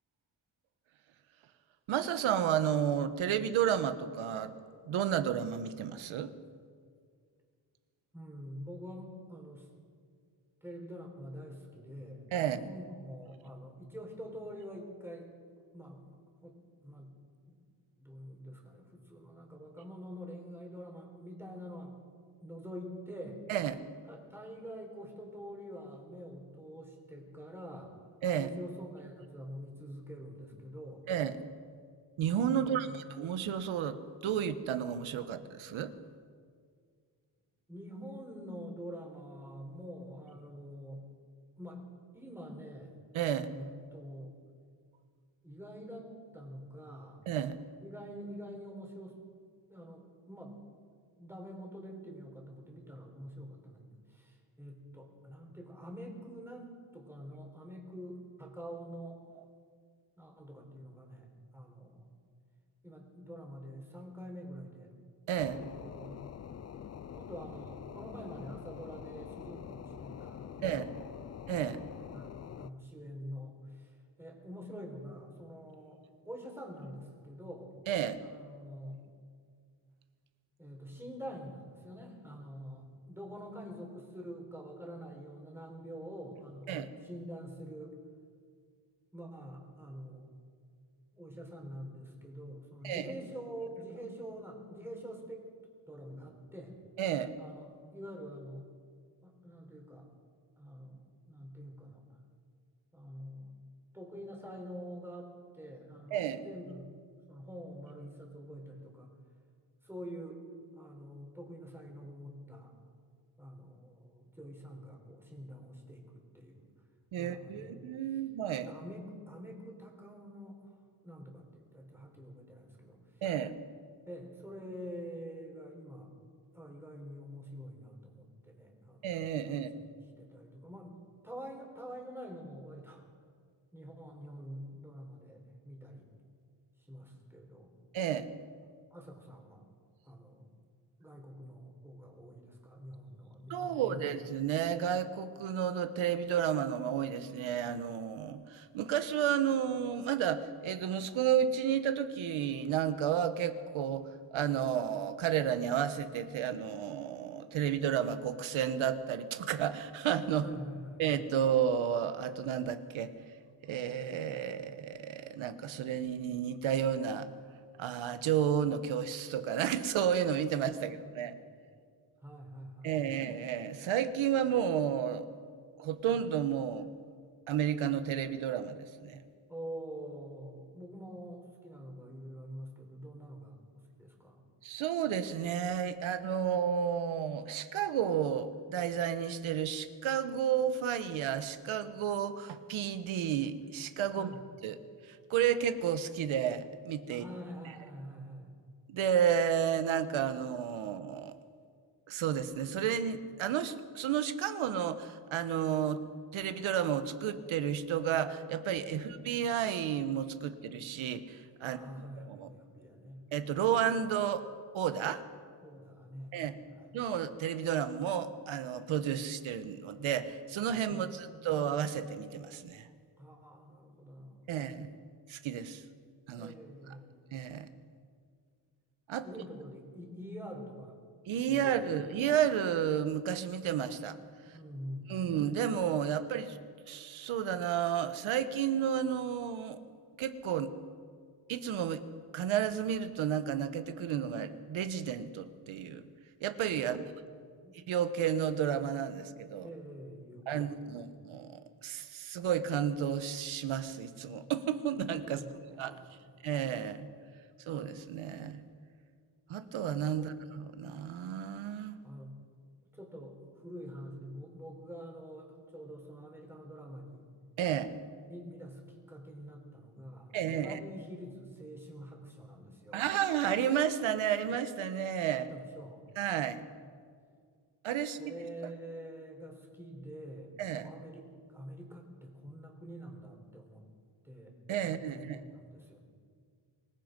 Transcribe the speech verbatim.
マサさんはあの、テレビドラマとか、どんなドラマ見てます？うん、僕はあのテレビドラマが大好きで、え日本え。のもあの一応一通りは一回、まあ、ほまあ、どういうんですかね、普通のなんか若者の恋愛ドラマみたいなのは除いて、ええ。た大概こう一通りは目を通してから面白ええ。そうなやつはもう見続けるんですけど、ええ。日本のドラマって面白そうだ。どういったのが面白かったです？日本のドラマもあの、まあ、今ね、ええっえ。と意外だったのが、ええ。意外に意外に面白す、あの、まあ、ダメ元で見てみようかと思って見たら面白かったんだけど、えっと、なんていうか、アメクなんとかの、アメク高尾のなんとかっていうのがね、あの、今ドラマでさんかいめぐらいでええ。あの、もっとあの、この前まで朝ドラで主人公をしてたええ。人ええ。があの主演の、え、面白いのが、その、お医者さんなんですけど、えあえ。の、えーと、診断医なんですよね。あの、どこの科に属するかわからないような難病をあの診断する、まあ、あの、お医者さんなんですけど、その自閉ええ。症、自閉症な、自閉症スペクトラムがあって、ええ。あの、いわゆるあの、あなんていうか、あの、なんていうかな、あの、得意な才能があって、あの、ええ。全部、その本を丸一冊覚えたりとか、そういう、あの、得意な才能を持った、あの、女医さんがこう診断をしていくっていうドラマで、ええ。はい。アメク、アメクタカオのなんとかって言ったらはっきり覚えてないんですけど、ええ。ええ、それが今、あ、意外に面白いなと思ってね、あえの、楽しみえ。にしてたりとか、まあ、たわいの、たわいのないのも割と日本、日本ドラマで見たりしますけど、ええ。ええ。朝子さんは、あの、外国の方が多いですか、日本のは見ます？そうですね。外国のテレビドラマのが多いですね。あの、昔はあの、まだ、えっと、息子がうちにいた時なんかは結構、あの、彼らに合わせてて、あの、テレビドラマ極戦だったりとか、あの、はいはいはい。えっと、あとなんだっけ、えー、なんかそれに似たような、あー、女王の教室とか、なんかそういうの見てましたけどね。はいはいええ、はい。ええ、ええ、最近はもう、ほとんどもう、アメリカのテレビドラマですね。おー、僕も好きなのがいろいろありますけど、どんなのがお好きですか？そうですね。あのーシカゴを題材にしてるシカゴファイヤー、シカゴ ピーディー、シカゴビはい。ル。これ結構好きで見てはいはいいて。はいはいはい。で、なんかあの、そうですね。それに、あの、そのシカゴの、あの、テレビドラマを作ってる人が、やっぱり エフビーアイ も作ってるし、あああ、はいはいはい、の、エフビーアイ ね。えっと、ローオーダオーダーね。ーえはい。のテレビドラマも、あの、プロデュースしてるので、その辺もずっと合わせて見てますね。ああ、なるほどなるほえど。え、好きです。あの人が。えええ。あと、古いところで、イ イーアール とか見られます？イーアール、イーアール 昔見てました。うん。うん、でも、やっぱり、そうだな、最近のあの、結構、いつも必ず見るとなんか泣けてくるのが、レジデントっていう、やっぱりあの、医療系のドラマなんですけど、ええ、医療系あの、の。はい。すごい感動します、いつも。なんかそれが。えええ、そうですね。あとは何だろうな。あの、ちょっと古い話で、ぼ僕があのちょうどそのアメリカのドラマにええ、見、見出すきっかけになったのが、えベバリーえ。ヒルズ青春白書なんですよ。ああ、ありましたね、ありましたあったでしね。ょはい。あれ好そきでした？れが好きで、ええ、あアメリ、アメリカってこんな国なんだって思ってええ、見てたんですよ。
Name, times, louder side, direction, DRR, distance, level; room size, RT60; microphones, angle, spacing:
voice 1, 1.9-4.5 4.9-6.3 12.3-12.6 23.5-23.8 28.2-28.5 31.1-31.4 32.2-35.9 43.1-43.5 47.3-47.6 65.3-65.6 70.6-70.9 71.5-71.8 77.9-78.2 86.7-86.9 92.8-93.1 97.0-97.3 106.1-106.4 117.1-118.7 123.2-123.6 129.0-129.7 137.9-138.3 143.5-160.5 161.0-163.1 163.6-167.3 167.8-171.4 172.8-175.3 175.8-176.9 177.5-179.2 184.6-194.3 194.6-194.8 195.0-197.2 198.9-201.4 202.1-206.0 206.3-211.8 212.2-212.5 213.3-214.5 214.7-215.2 216.3-216.6 216.9-222.9 224.5-224.9 225.3-225.8 226.3-226.5 226.9-227.0 227.3-227.7 229.1-229.3 231.3-234.2 235.1-236.6 236.9-239.8 240.2-240.7 241.5-242.0 242.3-246.0 246.4-247.0 247.7-249.7 250.5-255.4 255.8-256.0 256.4-257.1 257.7-258.6 259.5-262.0 267.6-267.9 270.3-270.8 272.9-275.5 276.2-276.6 277.8-278.3 280.6-280.9 284.7-285.4, right 9 dB, 85° right, 11 dB, 1.3 m, -32 dB
voice 2, 8.1-9.7 10.6-15.3 15.7-16.0 16.4-17.1 17.5-17.6 18.0-22.0 22.4-23.4 24.1-27.9 28.3-31.0 32.5-33.1 37.7-41.0 41.6-41.8 42.1-42.9 43.5-44.3 45.4-47.2 47.8-49.2 49.7-50.6 51.2-59.3 60.2-62.1 62.8-64.9 65.5-66.2 67.1-71.1 72.1-72.3 72.6-73.9 74.2-77.7 78.2-79.0 80.6-87.9 89.1-90.3 91.1-95.5 95.9-96.7 97.4-97.7 97.9-98.6 99.2-100.1 100.6-102.0 102.9-103.5 103.9-106.8 107.3-109.1 109.8-110.4 110.7-112.7 113.4-116.7 117.1-117.7 118.5-120.8 121.0-123.2 124.1-126.1 126.5-129.1 129.4-129.6 130.2-131.0 131.2-133.0 133.7-136.1 136.9-137.7 138.9-139.7 140.1-140.5 141.0-144.0 160.4-161.0 172.2-173.2 179.5-184.4 194.1-194.4 197.1-198.5 208.9-209.1 211.6-213.2 215.6-216.4 216.8-216.9 220.9-221.6 223.2-224.7 226.4-227.2 229.2-231.0 231.5-231.7 234.5-235.3 246.9-247.1 247.6-247.8 249.6-251.1 255.2-256.2 260.1-260.3 262.0-262.3 262.6-267.2 268.3-273.1 275.3-276.0 278.2-283.8 284.2-286.0, equal, 5° right, 0 dB, 4.3 m, -46 dB
sound 1, 65.4-72.7, left 9 dB, 35° left, 0.5 m, -46 dB
25.5 x 20.0 x 5.3 m, 2.1 s
cardioid pair, 140°, 47 cm